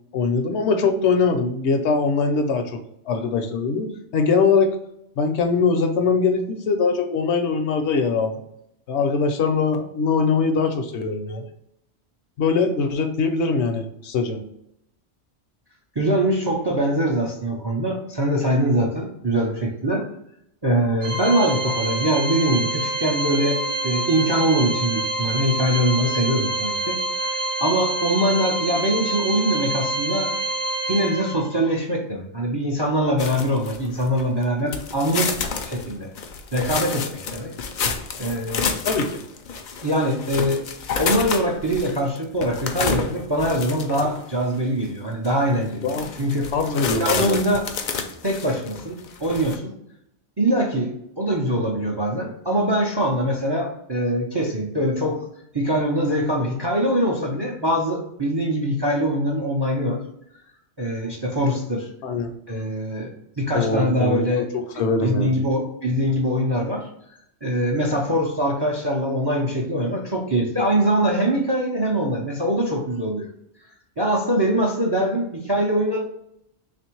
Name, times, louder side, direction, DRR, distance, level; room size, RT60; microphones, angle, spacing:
voice 1, 0.1-2.7 3.1-4.7 5.2-8.4 8.9-11.5 12.4-14.4 38.8-39.2 45.8-46.1 46.5-47.4 62.0-62.3 63.5-64.2 64.8-65.3, left 4 dB, 75° left, 6 dB, 0.9 m, -22 dB
voice 2, 16.0-20.0 20.6-26.9 27.3-30.3 30.9-35.4 35.6-36.1 36.5-37.5 38.2-38.8 39.8-40.6 41.0-46.5 47.0-47.7 48.2-49.7 50.4-55.2 55.5-60.0 60.8-61.9 62.5-63.1 63.4-64.4 65.0-66.9 67.4-73.3 74.0-76.0, equal, 35° right, -1 dB, 0.4 m, -23 dB
Organ, 21.0-31.7, right 2 dB, 50° right, 0.8 m, -27 dB
sound 1, 33.2-34.4 34.7-44.3 44.8-44.9 45.3-45.4 45.7-49.6, left 5 dB, 55° left, 0.5 m, -29 dB
3.4 x 2.5 x 4.4 m, 0.77 s
omnidirectional pair, 1.2 m